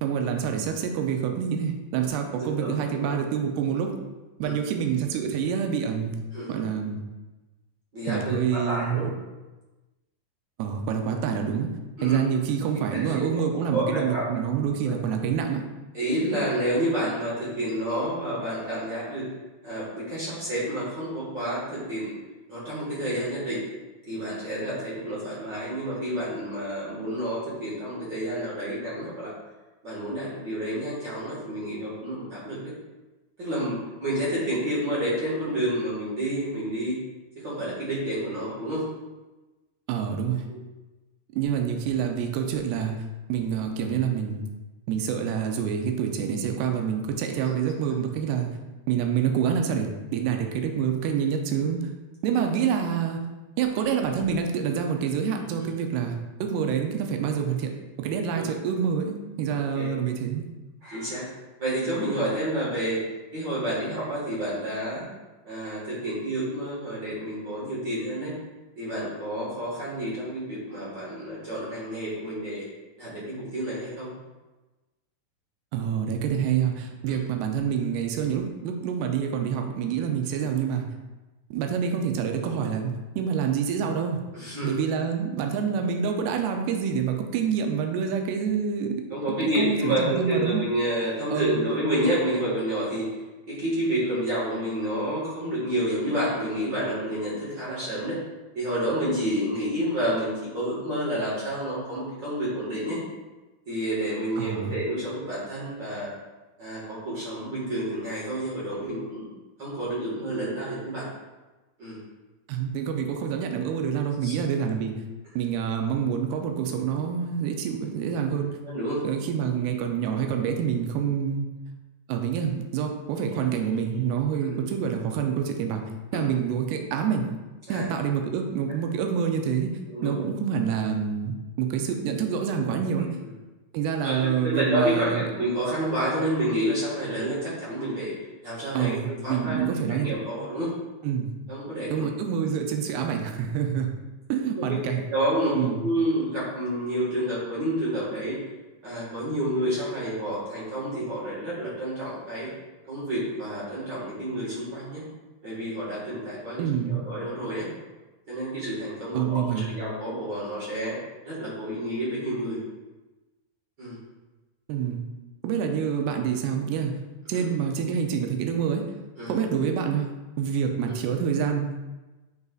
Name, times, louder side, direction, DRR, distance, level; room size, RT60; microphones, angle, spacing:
voice 1, 0.0-4.0 4.4-6.2 6.5-7.0 8.1-9.1 10.6-11.7 12.0-15.6 39.9-40.5 41.3-43.0 43.3-44.5 44.9-48.5 48.9-51.8 52.2-53.2 53.6-57.7 58.0-60.5 75.7-80.9 81.5-84.2 84.6-89.0 89.6-90.6 91.3-91.7 104.4-104.8 112.5-114.9 115.4-118.6 119.0-121.5 122.1-125.8 126.1-127.3 127.7-129.7 130.0-133.1 133.7-135.3 138.7-140.2 141.0-141.3 141.9-143.9 144.3-145.0 145.6-145.9 156.6-157.1 159.1-159.7 164.7-165.1 165.4-166.9 167.3-168.9 169.3-170.1 170.4-171.7, right 7 dB, 85° right, 4 dB, 2.7 m, -27 dB
voice 2, 2.4-3.1 4.4-4.5 6.3-6.6 7.9-9.1 12.0-12.2 13.0-13.2 13.7-14.2 14.8-14.9 15.9-19.3 19.6-22.1 22.5-23.6 24.0-29.3 29.8-32.6 33.4-36.9 37.3-38.9 40.5-40.6 55.6-55.7 58.3-58.4 59.5-59.9 60.8-61.2 61.6-63.0 63.3-65.1 65.4-68.3 68.8-72.6 73.0-74.1 77.0-77.2 80.4-80.5 84.3-84.7 89.1-93.1 93.5-98.2 98.5-103.0 103.6-106.1 106.6-109.3 109.6-111.0 111.8-112.0 114.2-114.3 118.6-119.0 124.4-124.6 126.1-126.2 127.7-127.8 129.9-130.1 133.0-133.1 134.0-138.1 138.4-140.7 141.5-142.1 144.6-144.8 145.1-148.4 148.8-152.5 152.9-155.0 155.4-157.7 158.3-161.0 161.2-162.6 163.8-164.0 167.4-167.5 169.2-169.3 170.9-171.0, right 1 dB, 50° right, -8 dB, 1.3 m, -29 dB
10.5 x 4.0 x 2.4 m, 1.1 s
omnidirectional pair, 4.6 m